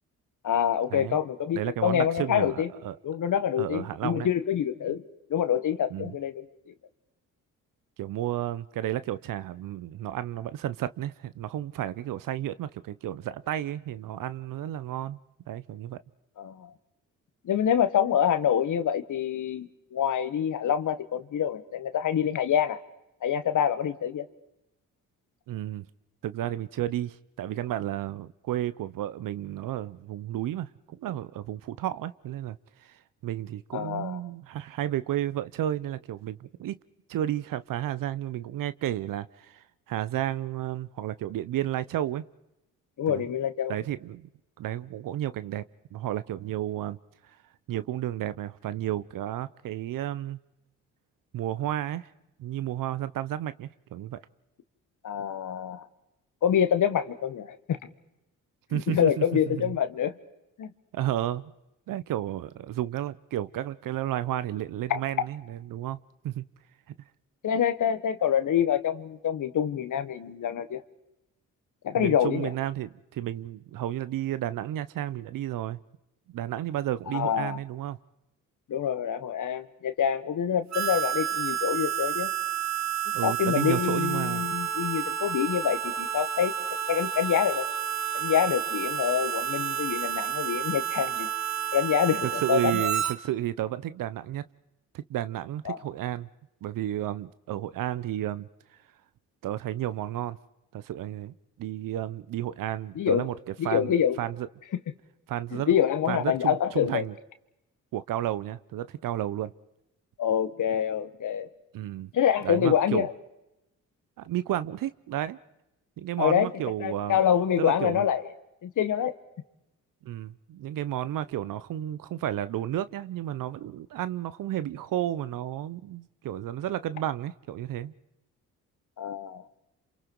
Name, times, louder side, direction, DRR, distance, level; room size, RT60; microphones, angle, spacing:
voice 1, 0.4-2.7 3.0-5.0 5.3-6.7 16.4-16.7 17.4-22.8 23.2-24.2 33.7-34.2 43.0-43.8 55.0-55.8 56.4-57.8 58.7-60.1 60.6-60.7 64.9-65.0 67.4-70.8 71.8-72.5 77.1-77.6 78.7-82.3 83.2-86.5 86.9-87.7 88.1-91.3 91.7-92.9 95.6-95.8 102.9-103.3 103.6-104.2 105.5-107.0 110.2-111.5 112.1-113.1 116.2-116.5 116.8-118.2 118.6-119.1 129.0-129.4, left 9 dB, 65° left, 12 dB, 1.5 m, -26 dB
voice 2, 1.5-3.0 3.6-4.3 5.9-6.2 8.0-15.2 15.5-16.0 25.5-25.9 26.2-36.8 37.1-42.2 43.1-43.3 43.7-44.3 44.6-45.6 45.9-47.0 47.7-50.4 51.3-52.1 52.4-54.2 58.7-59.8 60.9-61.5 61.9-66.0 66.2-66.4 72.0-75.8 76.3-78.0 83.1-84.5 92.2-94.4 94.9-96.3 96.6-98.5 99.4-100.4 100.7-104.5 105.3-105.8 106.1-107.1 107.9-109.5 111.7-112.1 112.4-113.1 114.2-115.4 116.0-117.2 117.6-118.1 120.0-127.9, right 12 dB, 70° right, 16 dB, 0.8 m, -32 dB
Harmonica, 80.7-93.1, right 11 dB, 55° right, 1.3 m, -30 dB
Wind instrument woodwind instrument, 83.5-92.7, right 2 dB, ahead, 4.1 m, -42 dB
28.0 x 27.0 x 4.7 m, 0.90 s
supercardioid pair, 65°, 34 cm